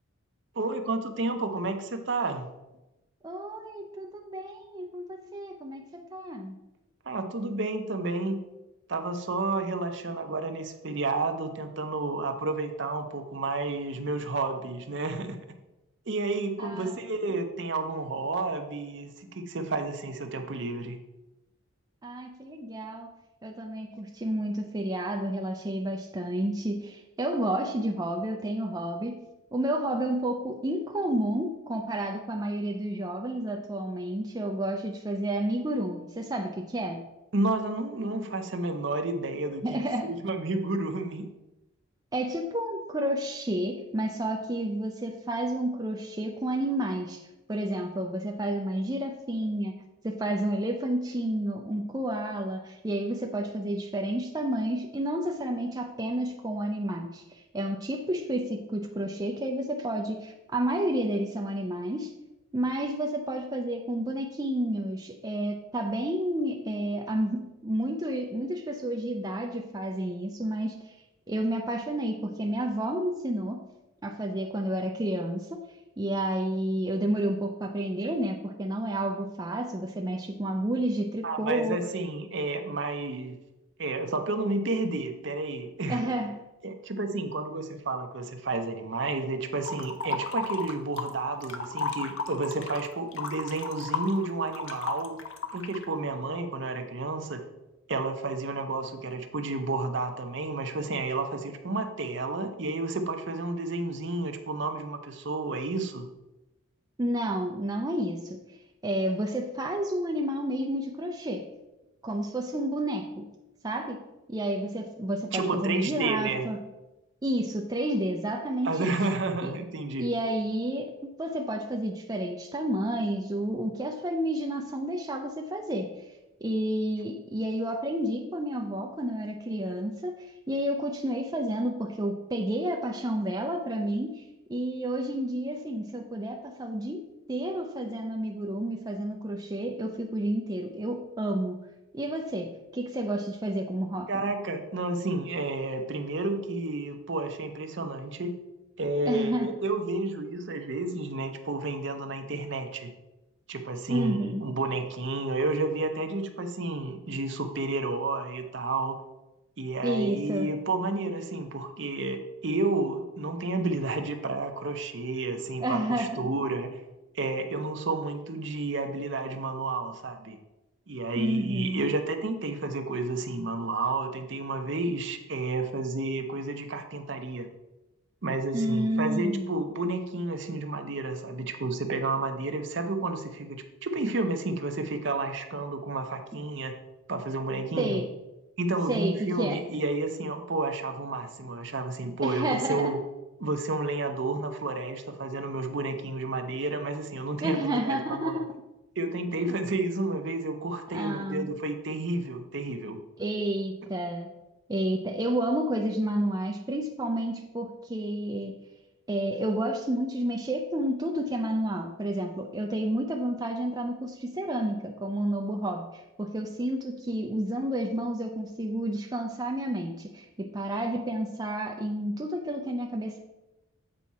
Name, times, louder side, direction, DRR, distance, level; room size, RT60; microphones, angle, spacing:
voice 1, 0.6-2.5 7.1-8.4 8.9-15.4 16.1-21.0 37.3-41.3 81.2-83.4 83.8-86.1 86.6-95.2 95.5-97.4 97.9-106.1 115.3-116.5 118.6-120.1 144.1-148.3 148.8-152.9 153.5-159.0 159.6-166.8 167.1-170.4 170.9-177.5 178.2-186.7 187.1-188.0 188.6-193.0 193.4-198.4 199.0-203.0, right 2 dB, 55° right, 6 dB, 0.7 m, -31 dB
voice 2, 3.2-6.6 16.6-17.1 22.0-23.1 23.4-29.2 29.5-37.0 39.6-40.1 42.1-47.2 47.5-49.7 50.0-62.1 62.5-71.0 71.3-73.6 74.0-75.6 76.0-81.8 85.9-86.4 107.0-108.4 108.8-111.5 112.0-113.3 113.6-114.0 114.3-116.6 117.2-118.9 119.4-119.5 120.0-125.9 126.4-134.2 134.5-141.6 141.9-144.2 149.1-149.5 153.9-154.4 159.8-160.5 165.6-166.2 171.2-171.8 178.5-179.5 187.8-188.1 188.9-189.6 192.2-193.0 197.4-198.5 199.3-199.5 200.9-201.5 203.2-204.3 204.7-208.6 209.1-223.2, right 1 dB, 15° right, 2 dB, 0.4 m, -30 dB
sound 1, 89.6-91.1 91.4-95.9, left 4 dB, 65° left, 0.7 m, -33 dB
7.6 x 4.7 x 4.2 m, 0.98 s
head